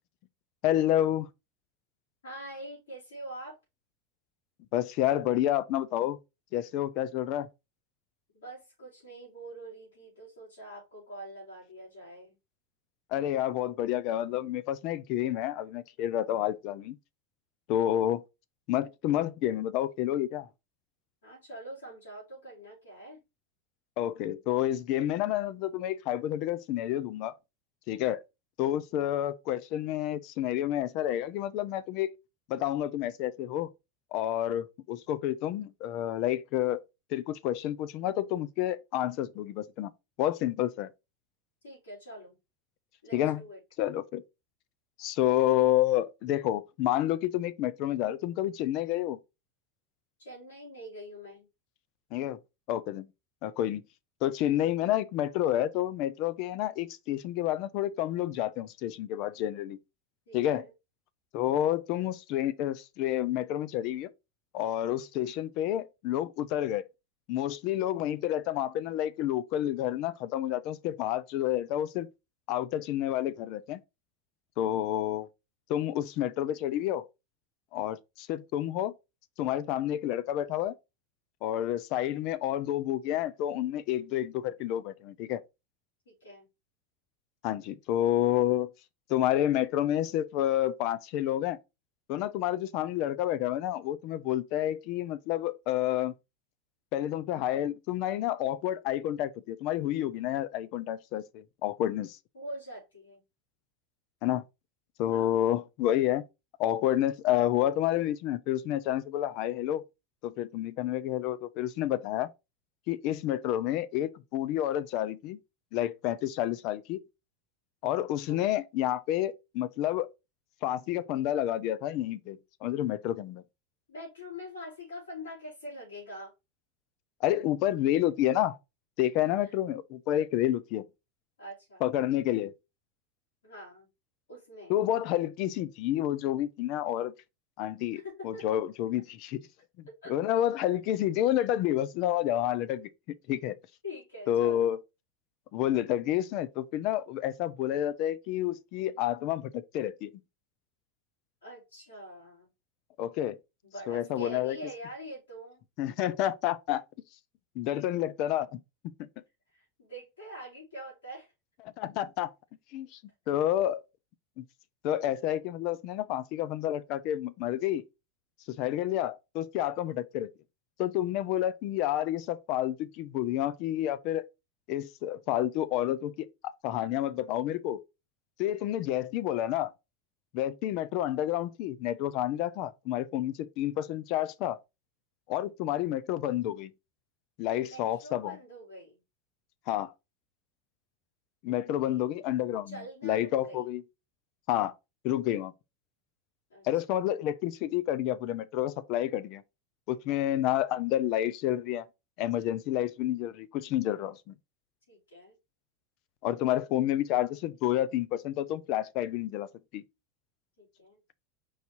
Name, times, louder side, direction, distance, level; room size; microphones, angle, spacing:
voice 1, 0.6-1.3 4.7-6.2 6.5-7.5 13.1-17.0 17.7-18.2 18.7-20.5 24.0-27.3 27.9-28.2 28.6-32.1 32.5-33.7 34.1-36.8 37.1-39.9 40.2-40.9 43.1-43.4 43.8-44.2 45.0-49.2 52.1-52.4 52.7-53.1 53.4-53.8 54.2-59.8 60.3-60.7 61.3-64.1 64.5-66.8 67.3-72.1 72.5-73.8 74.6-75.3 75.7-77.0 77.7-78.9 79.4-80.7 81.4-85.4 87.4-88.7 89.1-91.6 92.1-96.1 96.9-102.2 104.2-104.4 105.0-106.2 106.6-109.8 110.2-112.3 112.9-115.4 115.7-117.0 117.8-120.1 120.6-123.4 127.2-128.6 129.0-130.8 131.8-132.5 134.7-137.1 137.6-139.4 139.8-142.9 143.3-143.6 144.3-144.8 145.5-150.1 153.0-153.4 153.9-154.6 155.8-156.8 157.6-158.6 159.0-159.1 161.8-162.3 162.7-163.0 163.3-163.8 164.4-164.5 164.8-167.8 168.5-170.3 170.8-174.2 174.7-177.8 178.4-179.7 180.3-184.6 185.3-186.7 187.4-188.4 189.7-189.9 191.4-193.8 194.5-194.7 195.0-195.5 196.6-199.4 199.9-201.8 202.2-204.3 206.2-209.5 209.7-209.8, left 12 dB, 55° left, 0.5 m, -29 dB
voice 2, 2.2-3.6 8.3-12.4 21.2-23.2 28.9-29.2 41.6-42.4 43.0-43.6 50.2-51.5 60.3-60.7 86.0-86.5 102.3-103.2 105.1-105.4 118.3-118.4 123.9-126.3 129.4-129.5 131.4-131.8 133.4-133.9 134.3-134.8 137.9-138.4 140.0-140.1 143.8-144.7 151.4-152.5 153.6-155.6 159.5-161.3 187.6-189.0 191.5-192.1 192.7-193.7 196.5-196.8 200.1-200.5 204.9-205.3 210.6-211.0, equal, 85° left, 3.0 m, -44 dB
4.8 x 2.7 x 4.1 m
hypercardioid pair, 95°, 0 cm